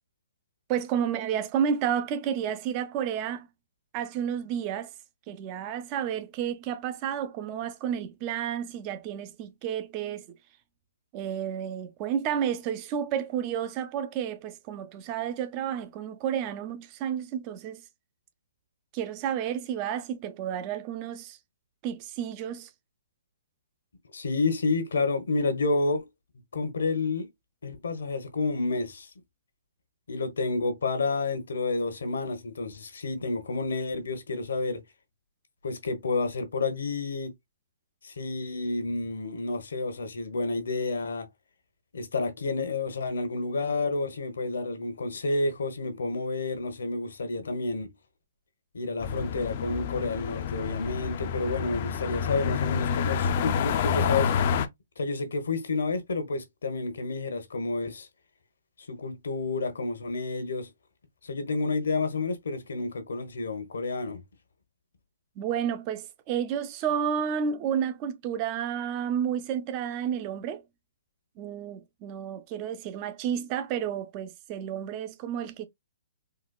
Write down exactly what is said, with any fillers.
Pues como me habías comentado que querías ir a Corea hace unos días, quería saber qué, qué ha pasado, cómo vas con el plan, si ya tienes tiquetes. Eh, cuéntame, estoy súper curiosa porque, pues como tú sabes, yo trabajé con un coreano muchos años, entonces quiero saber si vas, si te puedo dar algunos tipsillos. Sí, sí, claro. Mira, yo compré el, el pasaje hace como un mes y lo tengo para dentro de dos semanas. Entonces, sí, tengo como nervios, quiero saber, pues, qué puedo hacer por allí, si, mm, no sé, o sea, si es buena idea estar aquí en, eh, o sea, en algún lugar o si me puedes dar algún consejo, si me puedo mover, no sé, me gustaría también ir a la frontera con Corea del Norte, obviamente, pero bueno, me gustaría saber más o menos cómo es tú, que nunca te ha tocado. O sea, yo sé que fuiste una vez, pero pues también que me dijeras cómo es su cultura, cómo son ellos. O sea, yo tengo una idea más o menos, pero es que nunca he conocido a un coreano. Bueno, pues ellos son una cultura muy centrada en el hombre. Mm, No quiero decir machista, pero pues el hombre es como el que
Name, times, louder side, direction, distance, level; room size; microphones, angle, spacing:
voice 1, 0.7-3.5 3.9-4.9 5.3-10.3 11.1-17.8 18.9-21.4 21.8-22.7 65.4-70.6 71.4-75.7, right 8 dB, 30° right, 0.5 m, -31 dB
voice 2, 24.1-26.1 26.5-27.3 27.6-29.1 30.1-34.8 35.6-37.3 38.0-41.3 41.9-47.9 48.7-54.3 55.0-58.1 58.9-60.7 61.2-64.2, left 3 dB, 80° left, 0.9 m, -30 dB
sound 1, 49.0-54.7, left 7 dB, 45° left, 0.4 m, -28 dB
3.9 x 2.3 x 2.3 m
hypercardioid pair, 150°, 0 cm